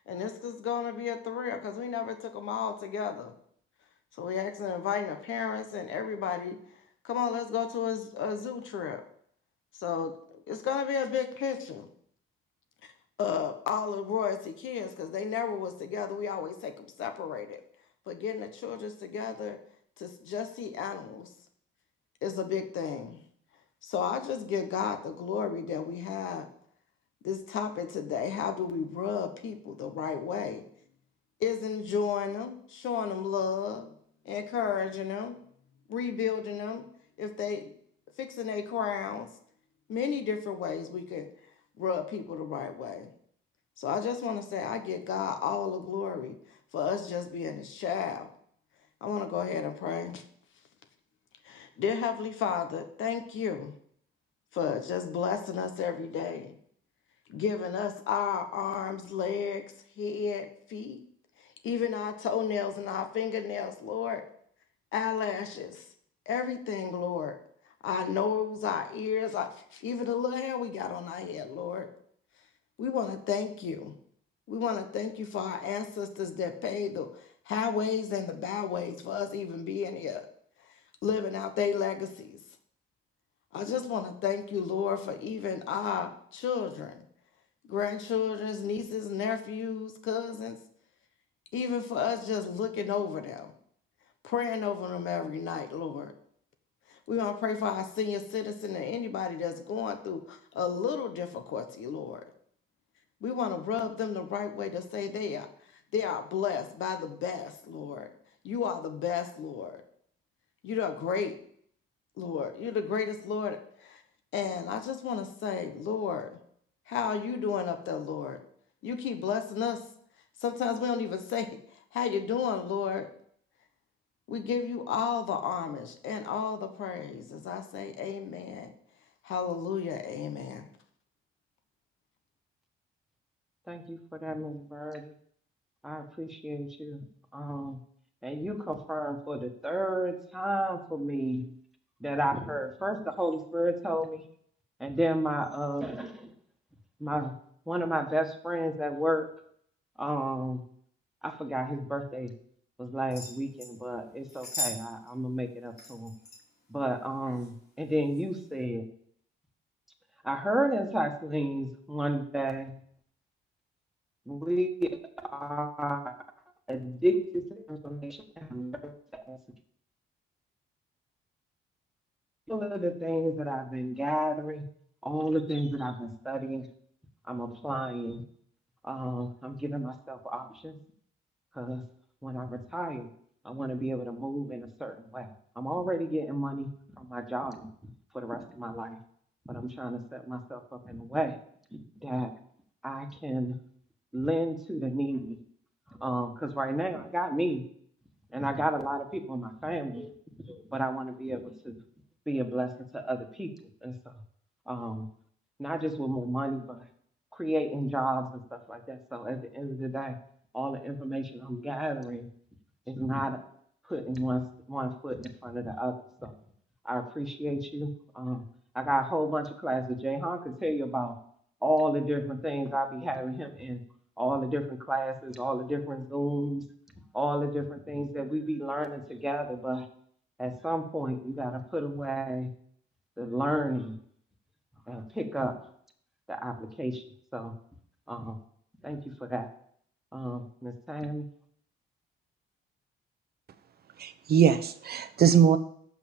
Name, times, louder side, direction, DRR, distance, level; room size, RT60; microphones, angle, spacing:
voice 1, 0.1-3.3 4.2-6.6 7.0-9.0 9.8-10.2 10.5-11.9 12.8-12.9 13.2-17.6 18.1-19.6 20.0-21.3 22.2-23.2 23.8-26.5 27.2-30.6 31.4-33.9 34.2-35.4 35.9-36.8 37.2-37.7 38.2-39.3 39.9-41.3 41.8-43.1 43.8-46.3 46.7-48.3 49.0-50.2 51.4-53.7 54.5-56.6 57.3-59.7 60.0-61.0 61.6-64.2 64.9-65.9 66.3-67.4 67.8-71.9 72.8-73.9 74.5-80.2 81.0-82.4 83.5-87.1 87.7-90.6 91.5-93.5 94.2-96.1 96.9-102.2 103.2-105.5 105.9-108.1 108.4-109.8 110.6-111.4 112.2-114.0 114.3-116.4 116.9-118.4 118.8-119.8 120.4-121.6 121.9-123.1 124.3-128.7 129.2-130.7, left 7 dB, 80° left, 8 dB, 1.2 m, -32 dB
voice 2, 133.7-135.1 135.8-137.0 137.3-137.8 138.2-141.6 142.0-144.2 144.8-146.3 147.0-147.3 147.7-149.3 150.0-150.6 151.2-152.3 152.8-156.1 156.7-158.8 160.2-162.8 164.3-164.9 165.3-166.2 166.7-169.4 172.5-174.6 175.0-176.7 177.3-178.2 178.8-180.8 181.5-181.8 182.2-183.1 183.4-185.3 185.5-186.7 186.9-189.0 189.4-191.3 191.7-192.3 192.8-193.5 194.1-195.4 196.0-197.6 198.3-200.1 200.5-201.8 202.3-203.5 203.8-203.9 204.7-205.1 205.6-206.8 207.3-210.1 210.5-212.3 212.9-213.4 213.8-215.9 216.2-216.3 216.8-218.4 218.7-221.2 221.6-223.8 224.2-226.6 227.1-229.9 230.4-232.5 233.2-233.9 234.9-235.6 236.3-237.0 237.3-237.5 238.1-238.4 238.8-239.5 240.1-241.3, equal, ahead, 3 dB, 1.5 m, -32 dB
sound 1, 153.1-153.7 154.3-154.8 155.1-155.2 155.8-156.4 157.2-157.5 158.1-158.2, left 1 dB, 50° left, 3.7 m, -37 dB
voice 3, 244.0-245.6, right 8 dB, 50° right, 11 dB, 0.8 m, -21 dB
7.1 x 6.1 x 7.2 m, 0.62 s
cardioid pair, 90°, 20 cm